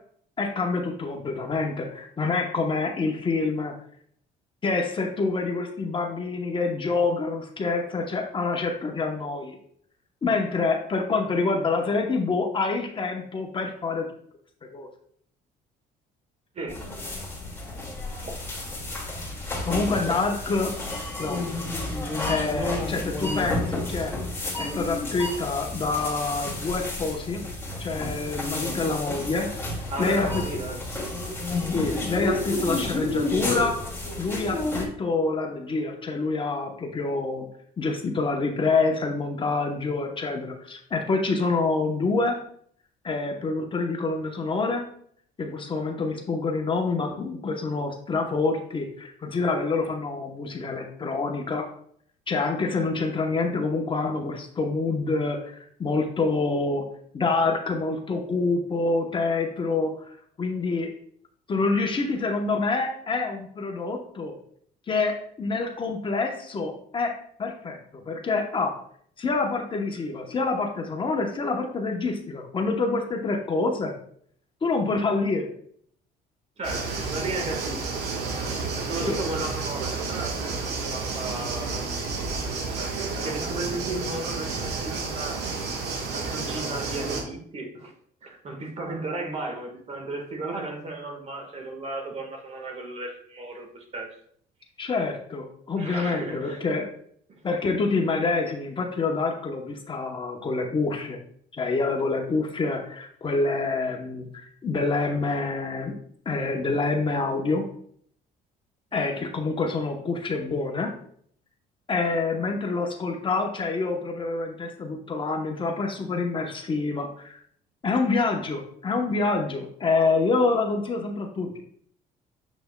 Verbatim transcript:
e cambia tutto completamente. Non è come il film che se tu vedi questi bambini che giocano, scherzano, cioè, a una certa ti annoi. Mentre per quanto riguarda la serie T V hai il tempo per fare tutte queste cose. Sì. Comunque Dark, no. eh, cioè se tu pensi che è stata scritta da due sposi, cioè il marito e la moglie, lei ha, sì, lei ha scritto la sceneggiatura, lui ha scritto la regia, cioè lui ha proprio gestito la ripresa, il montaggio, eccetera. E poi ci sono due eh, produttori di colonne sonore, che in questo momento mi sfuggono i nomi, ma comunque sono straforti. Considera che loro fanno musica elettronica, cioè anche se non c'entra niente, comunque hanno questo mood molto dark, molto cupo, tetro, quindi sono riusciti, secondo me, è un prodotto che nel complesso è perfetto, perché ha sia la parte visiva, sia la parte sonora, sia la parte registica. Quando tu hai queste tre cose, tu non puoi fallire. Certo, va bene così. Soprattutto con la parola, che se tu vedi il modo non ti spaventerai mai come ti spaventeresti con la canzone normale, cioè con la colonna sonora con il nuovo stesso. Certo, ovviamente, perché, perché tu ti immedesimi. Infatti io Dark l'ho vista con le cuffie, cioè io avevo le cuffie, quelle della M, eh, della M Audio, eh, che comunque sono cuffie buone, e mentre lo ascoltavo, cioè io proprio avevo in testa tutto l'ambiente, ma poi è super immersiva, è un viaggio, è un viaggio, e io la consiglio sempre a tutti.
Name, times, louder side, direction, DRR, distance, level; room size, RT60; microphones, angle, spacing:
voice 1, 0.4-3.7 4.6-9.6 10.2-14.1 14.7-14.9 19.7-20.7 21.2-21.4 22.3-24.1 24.6-27.4 27.8-29.5 30.0-30.4 31.7-33.8 34.2-37.5 37.8-42.4 43.0-44.8 45.4-51.7 52.3-56.9 57.1-59.9 60.4-60.9 61.5-64.3 64.9-67.1 67.4-68.7 69.2-73.9 74.6-75.5 79.0-79.2 94.8-96.9 97.4-101.2 101.5-105.9 106.3-107.6 108.9-110.9 111.9-117.4 117.8-121.6, left 3 dB, 30° left, 2 dB, 0.9 m, -27 dB
sound 1, 16.7-34.8, left 2 dB, 15° left, 2.1 m, -31 dB
voice 2, 29.9-30.8 32.3-32.4 76.6-78.1 78.9-85.5 86.1-87.9 88.2-94.1 95.8-96.6 97.4-97.5 108.9-109.1, right 2 dB, 40° right, 2 dB, 1.5 m, -35 dB
sound 2, 76.6-87.2, right 4 dB, 85° right, 1.4 m, -31 dB
7.1 x 6.0 x 2.2 m, 0.63 s
cardioid pair, 110°, 17 cm